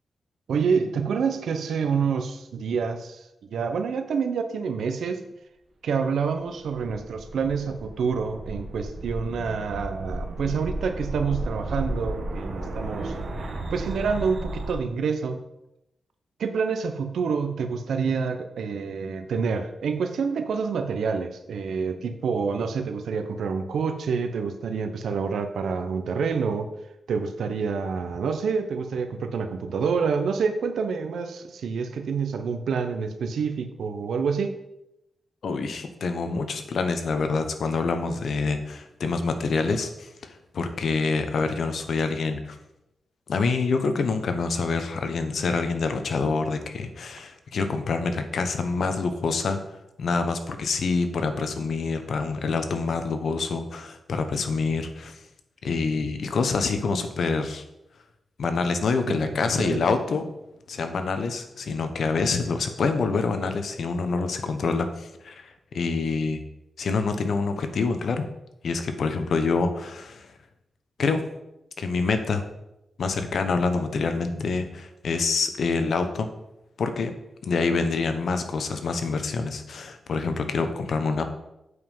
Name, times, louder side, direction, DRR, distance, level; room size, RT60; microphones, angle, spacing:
voice 1, 0.5-3.2 3.5-5.2 5.8-13.1 13.7-15.4 16.4-26.7 27.1-34.6 59.1-59.8, right 5 dB, 90° right, 7 dB, 0.8 m, -27 dB
sound 1, 6.5-14.7, right 1 dB, 60° right, 1.3 m, -34 dB
voice 2, 35.4-42.6 43.3-49.6 50.0-55.2 55.6-57.6 58.4-60.2 60.7-66.4 66.8-68.3 68.6-70.3 71.0-71.2 71.8-72.4 73.0-76.3 76.8-77.1 77.4-81.2, left 4 dB, 65° left, 7 dB, 1.0 m, -26 dB
7.9 x 5.4 x 5.5 m, 0.88 s
wide cardioid pair, 125°, 0 cm